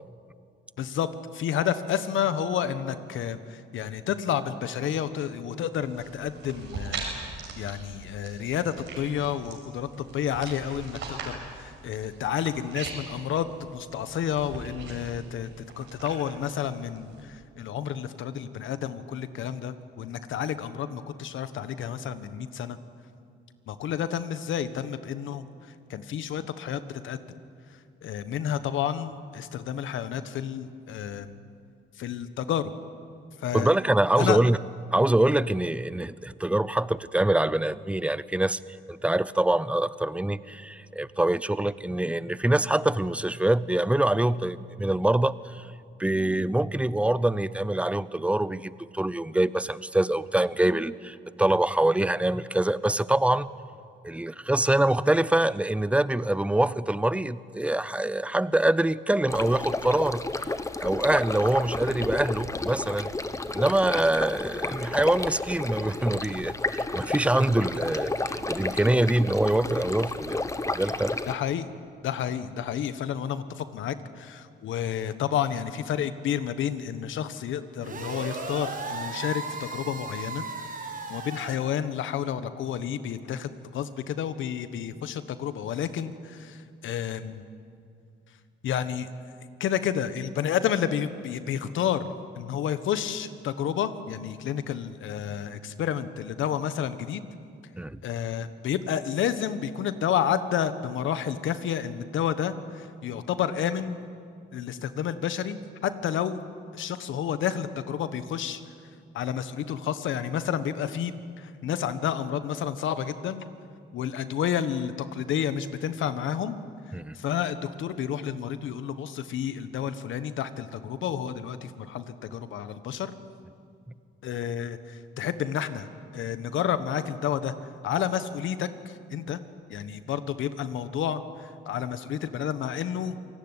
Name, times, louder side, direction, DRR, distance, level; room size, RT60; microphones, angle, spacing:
voice 1, 0.8-7.1 7.6-15.5 15.8-22.8 23.7-25.4 25.9-27.4 28.0-31.4 32.0-32.7 33.4-33.7 34.2-34.4 71.3-71.7 72.0-80.6 81.1-87.4 88.6-89.1 89.6-92.1 92.4-97.2 98.0-104.0 104.5-105.6 105.8-106.4 106.7-108.6 109.1-113.5 113.9-116.6 117.1-123.1 124.2-125.9 126.1-127.5 127.8-129.4 129.7-133.2, left 9 dB, 75° left, 12 dB, 1.4 m, -30 dB
sound 1, 5.7-17.2, right 4 dB, 75° right, 7.0 m, -41 dB
voice 2, 33.5-34.6 34.9-38.6 38.9-45.6 46.0-53.5 54.0-60.2 60.8-63.1 63.5-70.4 70.7-71.2 97.8-98.0 116.9-117.2, right 1 dB, 5° right, 17 dB, 0.7 m, -25 dB
sound 2, 59.3-71.3, left 2 dB, 15° left, 1.2 m, -31 dB
sound 3, 77.8-81.5, right 3 dB, 45° right, 6.1 m, -35 dB
27.5 x 18.5 x 9.9 m, 2.4 s
cardioid pair, 90°, 20 cm